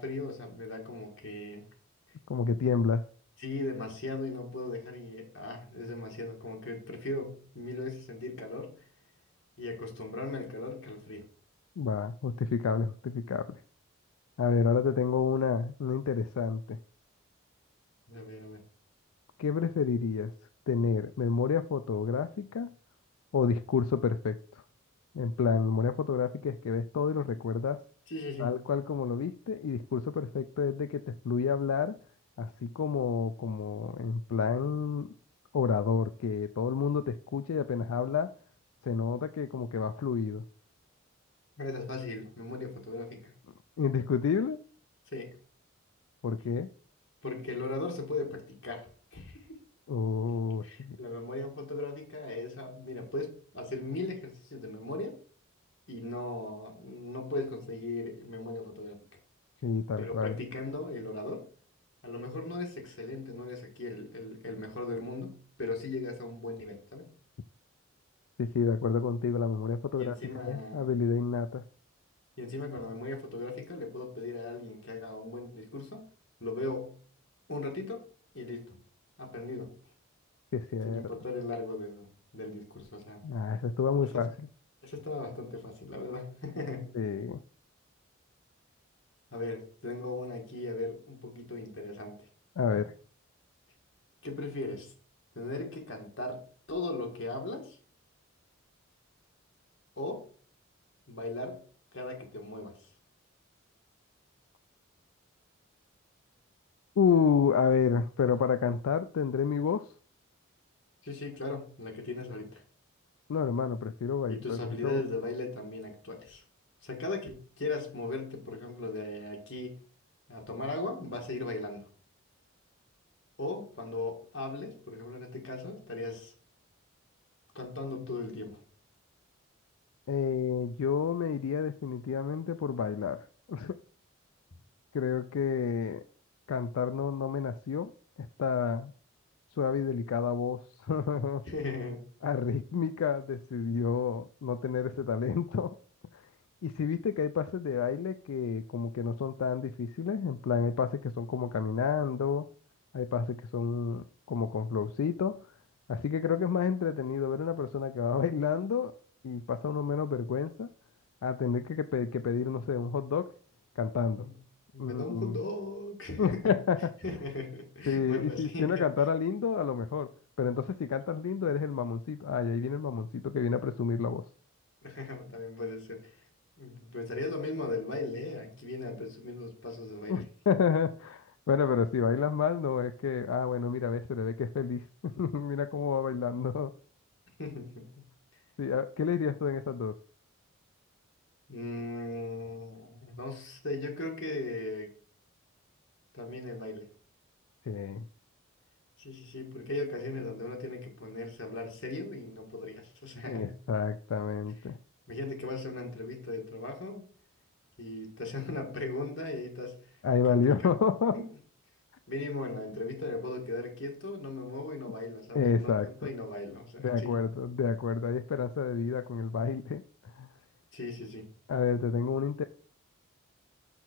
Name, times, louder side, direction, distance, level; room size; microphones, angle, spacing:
voice 1, 0.0-1.7 3.4-8.8 9.6-11.3 18.1-18.6 28.1-28.6 41.6-43.3 45.1-45.4 47.2-49.6 50.6-55.2 55.9-59.0 60.0-61.5 62.0-67.1 69.9-70.9 72.4-76.1 76.4-77.0 77.5-78.0 78.3-78.8 79.2-79.8 80.8-83.2 84.8-87.0 89.3-92.2 92.7-92.8 94.2-94.9 95.3-97.8 100.0-100.3 101.1-101.6 101.9-102.9 111.0-112.6 114.3-116.4 116.8-119.8 120.3-121.9 123.4-126.3 127.5-128.6 141.4-142.1 164.2-164.3 164.7-166.5 167.0-168.9 174.8-176.2 176.6-180.2 187.4-188.0 191.5-194.9 196.1-196.9 199.0-203.5 205.1-207.1 207.8-209.9 210.3-210.7 211.1-211.3 212.1-217.1 220.7-221.3, left 2 dB, 60° left, 1.9 m, -38 dB
voice 2, 2.3-3.1 11.8-13.6 14.4-16.8 19.4-20.3 20.7-22.7 23.3-24.6 25.1-27.8 28.4-32.0 32.4-35.1 35.5-38.3 38.8-40.4 43.8-44.6 46.2-46.7 49.9-51.0 59.6-60.4 68.4-70.1 70.5-71.6 80.5-81.0 83.2-84.5 86.9-87.4 92.6-92.9 107.0-109.9 113.3-115.0 130.1-133.8 134.9-136.0 136.5-137.9 138.2-138.9 139.6-141.4 142.2-145.8 146.1-146.2 146.6-152.5 152.9-155.4 155.9-158.9 159.2-160.7 161.2-163.3 163.8-164.3 164.8-165.4 166.2-166.9 167.9-170.1 170.4-174.2 180.1-186.7 188.6-189.9 197.7-198.0 203.3-204.8 210.0-211.2 215.3-216.1 216.8-219.8 220.2-220.3 221.5-222.4, left 6 dB, 90° left, 0.4 m, -30 dB
6.2 x 5.7 x 4.5 m
head